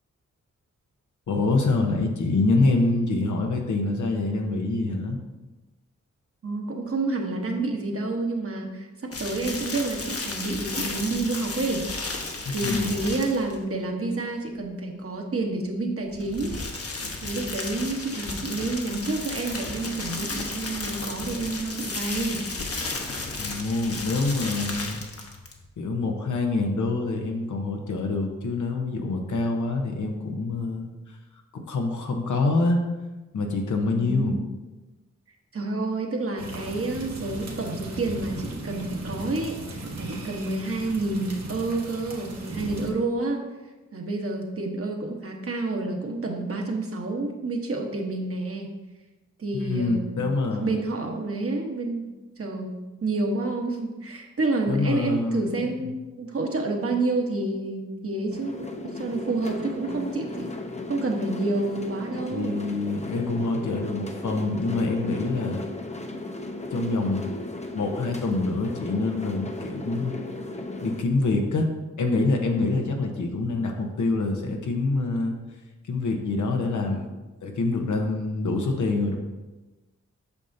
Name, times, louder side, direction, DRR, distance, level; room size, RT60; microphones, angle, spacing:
voice 1, 1.3-5.2 12.4-12.9 23.4-25.1 25.8-30.9 31.5-32.8 33.3-34.3 49.6-50.7 54.7-55.9 62.3-65.7 66.7-67.2 67.7-70.1 70.8-71.7 72.0-75.4 75.9-77.0 77.4-79.2, left 3 dB, 85° left, 2 dB, 1.0 m, -26 dB
voice 2, 6.4-11.9 12.5-16.6 17.2-22.4 33.9-34.5 35.5-43.4 43.9-48.7 49.4-50.2 50.6-52.1 52.4-60.6 60.9-62.6, right 2 dB, 50° right, 2 dB, 1.1 m, -29 dB
sound 1, 9.1-13.6 16.1-25.6, left 3 dB, 55° left, 1.2 m, -33 dB
sound 2, 36.4-42.9, right 1 dB, 65° right, 1.4 m, -37 dB
sound 3, 58.3-71.0, left 2 dB, 25° left, 0.7 m, -36 dB
8.3 x 5.6 x 2.7 m, 1.1 s
cardioid pair, 65°, 29 cm